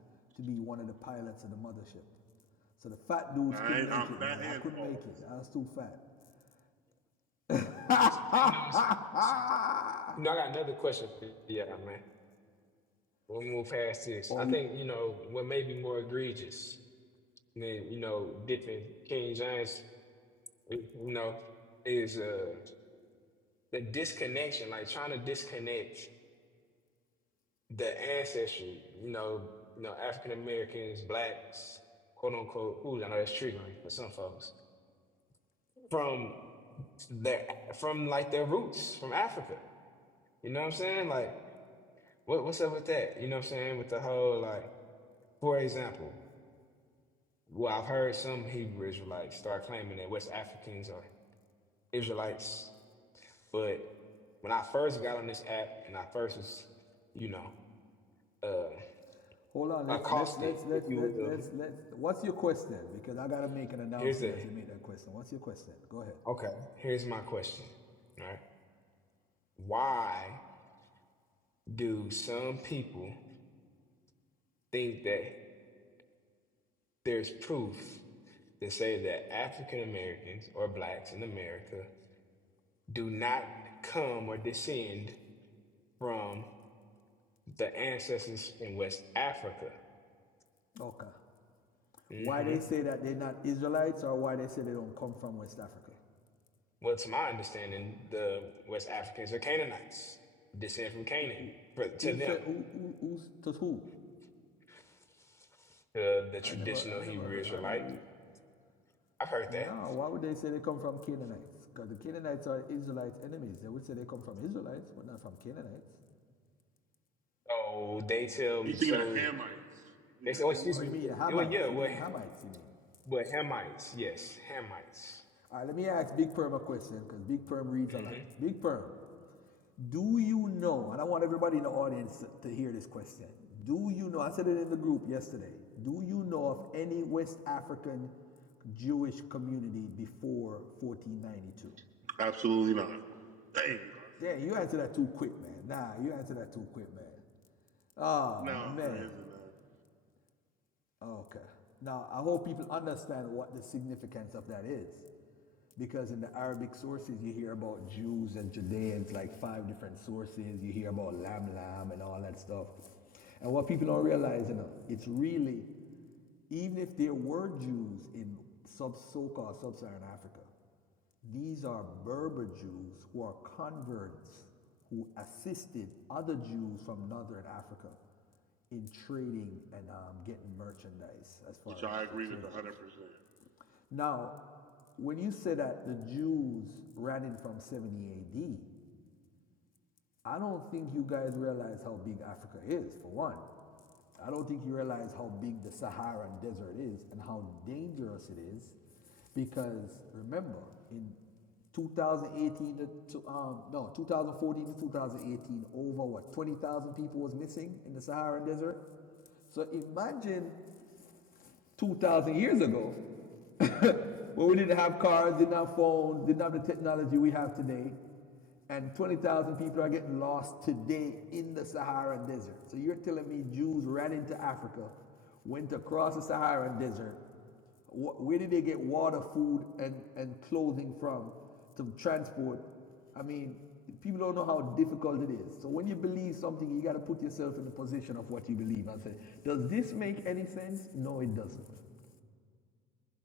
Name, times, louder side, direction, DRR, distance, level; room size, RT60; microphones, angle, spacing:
voice 1, 0.4-2.0 2.8-6.0 7.5-10.2 14.3-14.6 59.5-66.2 90.8-91.2 92.2-95.8 101.4-101.5 102.0-103.8 106.4-108.0 109.5-111.4 111.8-115.8 120.8-122.7 125.5-128.9 129.8-138.1 138.6-141.7 144.2-147.2 148.0-149.2 151.0-151.5 151.8-154.9 155.8-165.6 166.5-168.4 168.7-170.4 171.2-174.4 174.9-178.0 178.7-181.9 182.3-182.6 183.9-184.3 185.0-186.7 187.0-188.6 190.2-193.4 194.2-198.6 199.3-201.1 201.7-208.7 209.5-210.5 211.4-211.5 211.8-213.0 213.6-214.0 214.4-217.9 218.7-224.9 225.4-227.2 227.9-231.3 231.8-232.6 233.1-233.6 233.9-241.7, left 7 dB, 45° left, 6 dB, 0.8 m, -35 dB
voice 2, 3.5-5.0 118.7-119.9 120.2-120.9 141.7-143.0 143.5-144.5 148.4-149.5 181.7-183.2, right 6 dB, 40° right, 5 dB, 0.7 m, -36 dB
voice 3, 8.3-8.8 9.2-9.4 10.2-12.0 13.3-16.8 17.6-19.8 20.7-21.4 21.8-22.6 23.7-26.1 27.7-29.5 29.8-31.8 32.2-34.5 35.8-36.3 36.8-39.6 40.4-41.3 42.3-44.7 45.4-46.2 47.5-51.1 51.9-52.7 53.1-53.9 54.4-56.7 57.1-57.5 58.4-58.9 59.9-60.6 60.9-61.4 64.0-64.4 66.2-67.7 68.2-68.4 69.6-70.4 71.7-73.2 74.7-75.3 77.0-78.0 78.3-78.4 78.6-81.9 82.9-83.5 83.8-85.2 86.0-86.5 87.5-89.8 92.1-92.6 96.8-100.2 100.5-101.5 101.8-102.4 104.7-104.8 105.7-107.9 109.2-109.7 117.5-119.2 120.3-122.1 123.1-125.2 127.9-128.2, left 2 dB, 15° left, 11 dB, 0.9 m, -36 dB
20.5 x 11.5 x 5.5 m, 2.2 s
hypercardioid pair, 70°, 20 cm